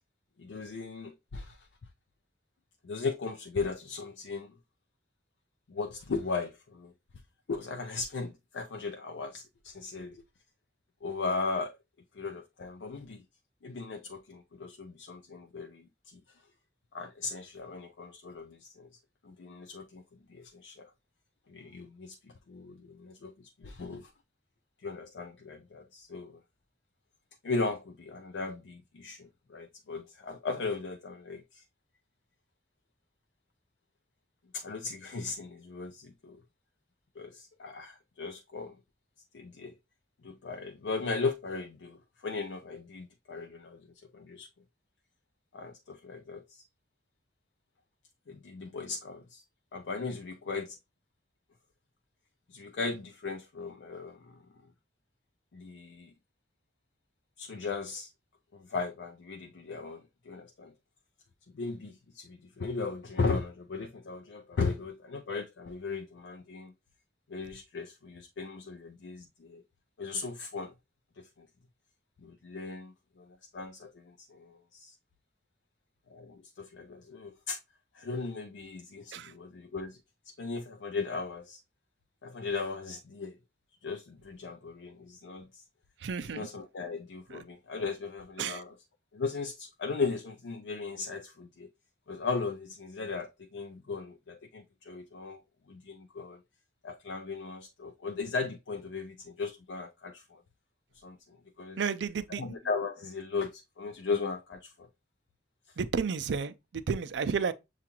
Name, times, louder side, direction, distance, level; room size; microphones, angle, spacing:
voice 1, 0.4-1.6 2.8-4.5 5.7-6.9 7.5-10.2 11.0-11.8 12.2-13.2 13.6-15.9 16.9-18.9 19.2-20.0 20.3-20.9 21.5-22.2 22.5-23.3 23.6-24.1 24.8-26.4 27.4-31.6 34.5-36.4 37.2-38.8 39.3-39.7 40.2-42.0 42.2-43.8 44.1-44.5 45.5-46.6 48.3-49.4 49.7-50.7 52.5-54.2 55.5-56.1 57.4-58.1 58.5-60.7 61.5-66.7 67.3-69.6 70.0-70.7 71.2-71.5 72.2-73.3 73.5-74.9 76.1-77.6 77.9-80.0 80.4-81.6 82.2-83.4 83.8-85.6 86.3-88.7 89.1-91.7 92.1-95.4 95.7-96.4 96.8-100.4 101.0-101.2 101.6-101.8 102.4-104.9, left 4 dB, 75° left, 0.4 m, -37 dB
voice 2, 86.0-86.5 87.3-87.4 88.4-88.6 101.8-102.4 105.8-107.5, right 5 dB, 70° right, 0.4 m, -32 dB
6.8 x 2.4 x 2.8 m
head